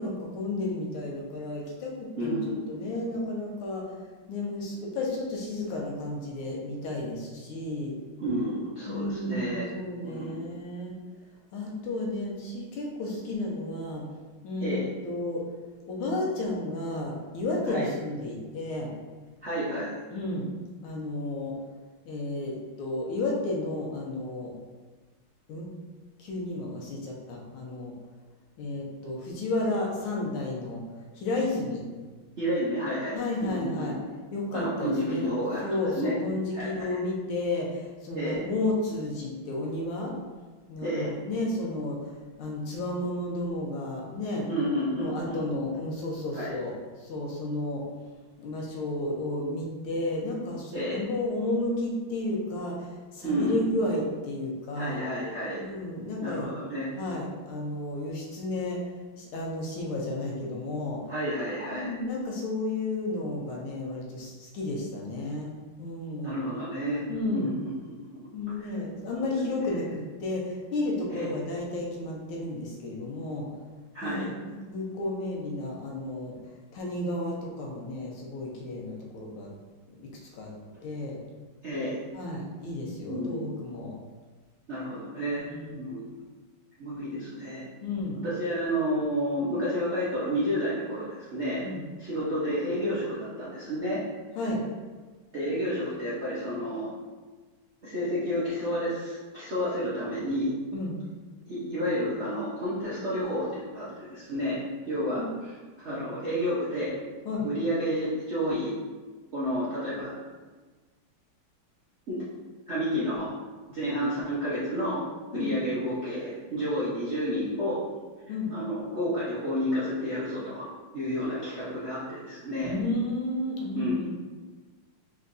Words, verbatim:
なんか混んでるみたいだから行きたくってもちょっとね、なかなかね、もうすやっぱりちょっと静かな感じで見たいですし、うん、うそうですーん、ね。そううん、ね。あとはね、私結構好きなのは、うーんええ、と、おばあちゃんが岩手にはい、住んでいて、はいはい。うん、あの、えーっと、岩手の、あの、うん、急に今忘れちゃった。あの、えーっと、藤原三代の平泉。平泉、はいはい。はいうんうんうん。はいはい。よかっあの、たです。金色の方がありまそうそう、すね。金色堂をはいはい。見て、その、ええ、毛通寺ってお庭のええ、ね、その、あの、つわものどもがね、うんうんうんの後うん。の、うん、そうそうはい。そう、そう、その場所を見て、なんかそこのええ、趣っていうか、寂れうん。具合っていうか、はいはいはい。うん、なんか、なるほどね。はい、あの、義経、あの、神話じゃないけども、はいはいはい。うん、なんかそういうのがね、割と好きでしたね。うん。なるほどね。うん。うんうんうんうん。ね、あんまり広くなくって、見るところはええ、大体決まってるんですけれども、はい。ね、なんか風光明媚な、あの、谷川とかもね、すごい綺麗なところがいくつかあって、ええ、はい、いいですよ、東うん。北も。なるほどね。うん。うん。まあいいですね。うん。私、あの、昔若い頃、にじゅう代の頃ですね、うん。仕事で営業職だったんですね。はい。で、営業職ってやっぱりその、成績を競われす、競わせるために、うん。い、いわゆるあのコンテスト旅行っていうのがあってですね、要はあの営業部ではい。売上上位、この例えば上期の前半さんかげつの売うん。上の合計上位にじゅうにんをうん。あの豪華旅行に行かせてやるぞというような企画があってですうね、ーん。ううん、ん。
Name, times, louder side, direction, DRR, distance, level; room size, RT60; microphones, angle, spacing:
voice 1, 0.0-3.8 4.3-7.9 8.9-10.9 11.5-14.0 14.4-15.4 15.9-18.9 20.1-20.5 20.8-21.6 22.0-24.5 25.5-25.7 26.2-27.9 28.6-30.8 31.1-31.9 33.1-33.9 34.3-35.3 35.6-40.1 40.7-42.0 42.4-44.5 44.9-47.8 48.4-55.0 55.6-56.5 57.0-58.8 59.2-61.0 61.7-65.5 65.8-66.4 67.1-67.5 68.3-73.5 74.0-76.4 76.7-79.5 79.9-80.5 80.8-81.2 82.1-83.9 85.4-85.9 87.8-88.2 91.6-91.8 94.4-94.6 100.7-101.0 105.2-105.3 107.2-107.5 115.3-115.5 118.3-118.5 122.6-124.1, left 2 dB, 75° left, -1 dB, 1.6 m, -32 dB
voice 2, 2.2-2.6 8.2-9.7 10.0-10.5 14.6-14.9 17.7-17.9 19.4-20.0 32.4-33.2 33.5-33.9 34.5-35.7 36.0-36.2 36.5-36.9 38.1-38.4 40.8-41.1 44.5-45.4 46.3-46.5 50.7-51.0 53.2-53.6 54.7-55.6 56.2-56.9 61.1-61.9 66.2-68.3 68.6-68.7 69.6-69.7 71.1-71.3 73.9-74.3 81.6-82.0 83.1-83.5 84.7-85.5 85.8-86.2 86.8-87.6 88.2-91.6 92.0-94.0 95.3-96.9 97.8-100.5 101.5-104.6 104.9-105.2 105.8-107.0 107.4-108.7 109.3-110.1 112.1-112.2 112.7-113.3 113.7-115.0 115.3-117.8 118.5-120.7 120.9-122.7 123.7-124.1, equal, 65° right, -11 dB, 0.6 m, -30 dB
4.5 x 3.1 x 2.5 m, 1.3 s
omnidirectional pair, 2.4 m